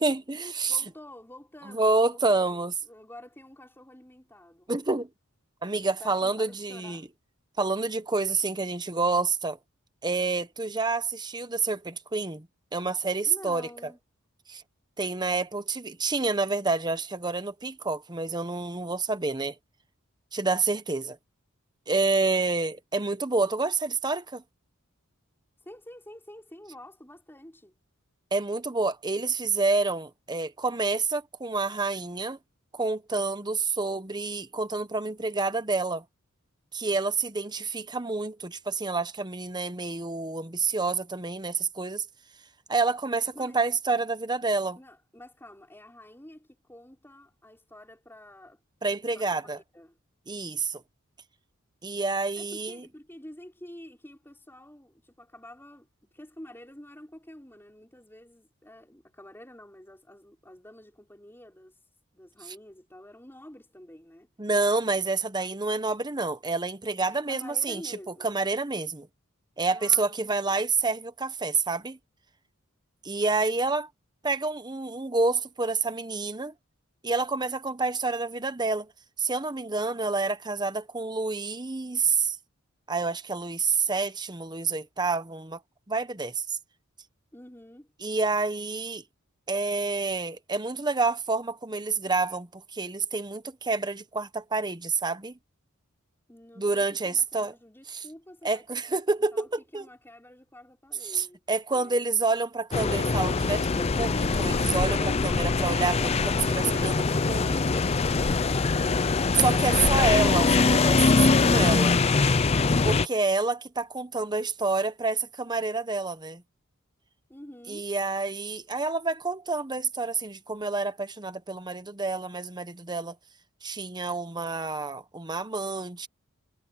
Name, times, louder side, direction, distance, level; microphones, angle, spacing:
voice 1, 0.0-0.8 1.7-2.7 4.7-5.1 5.6-7.0 7.6-9.6 10.0-12.5 12.7-13.7 14.5-14.6 15.0-19.5 20.3-21.2 21.9-24.4 28.3-32.4 32.7-36.0 36.7-42.1 42.7-44.8 48.8-49.6 50.3-50.8 51.8-52.8 64.4-67.8 68.2-69.1 69.6-72.0 73.0-73.9 74.2-76.5 77.0-78.9 79.2-82.4 82.9-85.6 85.9-86.6 88.0-89.0 89.5-95.4 96.6-97.5 97.9-98.0 98.4-99.8 101.0-107.8 109.3-111.9 112.8-116.4 117.7-123.2 123.6-126.1, right 3 dB, 20° right, 1.1 m, -28 dB
voice 2, 0.6-4.7 6.0-7.1 13.2-14.0 25.6-27.8 43.3-43.6 44.8-48.6 48.9-50.0 52.4-61.8 62.1-64.3 67.1-68.3 69.7-70.6 87.3-87.9 96.3-99.0 99.3-102.1 117.3-117.9, left 1 dB, 10° left, 5.7 m, -49 dB
sound 1, 102.7-113.1, left 4 dB, 30° left, 0.5 m, -23 dB
head